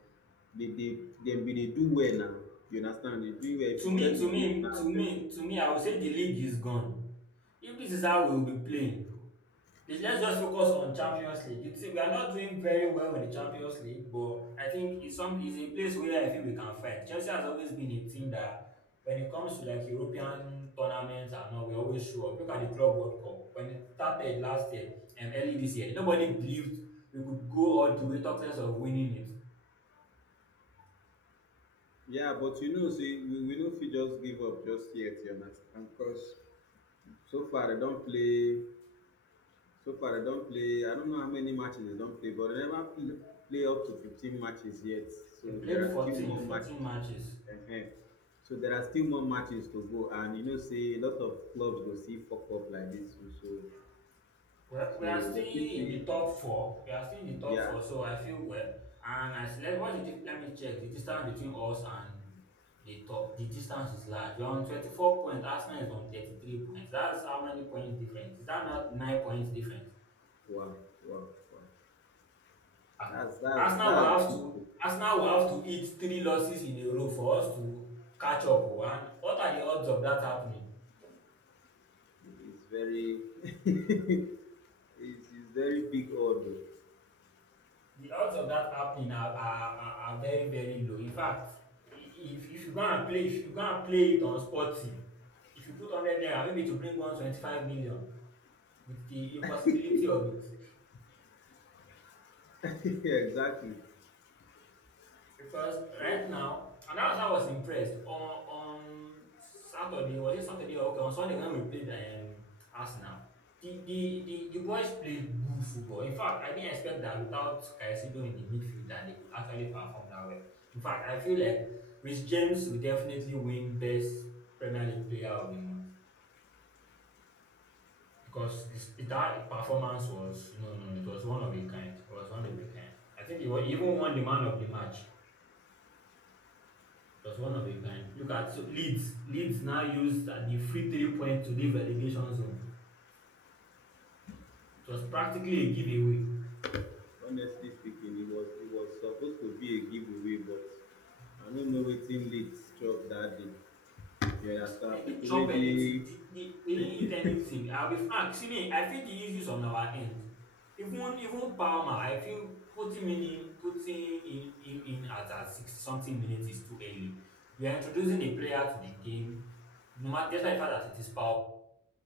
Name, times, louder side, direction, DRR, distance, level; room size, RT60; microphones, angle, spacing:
voice 1, 0.5-2.4 2.7-5.0 32.1-35.5 35.7-36.2 37.3-38.6 39.9-43.8 44.2-45.0 45.4-46.6 47.5-47.8 48.5-53.6 55.0-56.0 57.5-57.8 70.5-70.7 71.0-71.3 71.5-71.6 73.1-74.1 82.4-84.3 85.0-86.6 99.4-100.1 102.6-103.8 106.0-106.2 132.4-132.5 144.3-144.4 147.2-150.6 151.4-152.5 152.8-153.5 154.2-156.0 156.8-157.4, left 4 dB, 50° left, 9 dB, 0.3 m, -34 dB
voice 2, 3.8-7.1 7.6-9.2 9.9-18.6 19.1-24.9 25.2-26.8 27.1-29.3 45.5-47.3 54.7-58.7 59.0-62.2 62.8-69.8 73.0-73.2 73.6-77.9 78.2-80.7 88.0-91.5 91.9-95.0 95.6-98.1 98.9-100.3 100.6-100.7 105.4-109.3 109.6-112.5 112.7-113.2 113.6-120.4 120.7-121.7 122.0-124.2 124.6-125.9 128.3-132.9 133.2-135.0 137.2-142.7 144.8-146.4 151.2-151.3 154.9-160.3 160.8-167.2 167.6-169.4 170.0-171.3, right 1 dB, 5° left, -2 dB, 0.7 m, -34 dB
3.2 x 2.3 x 2.7 m, 0.73 s
head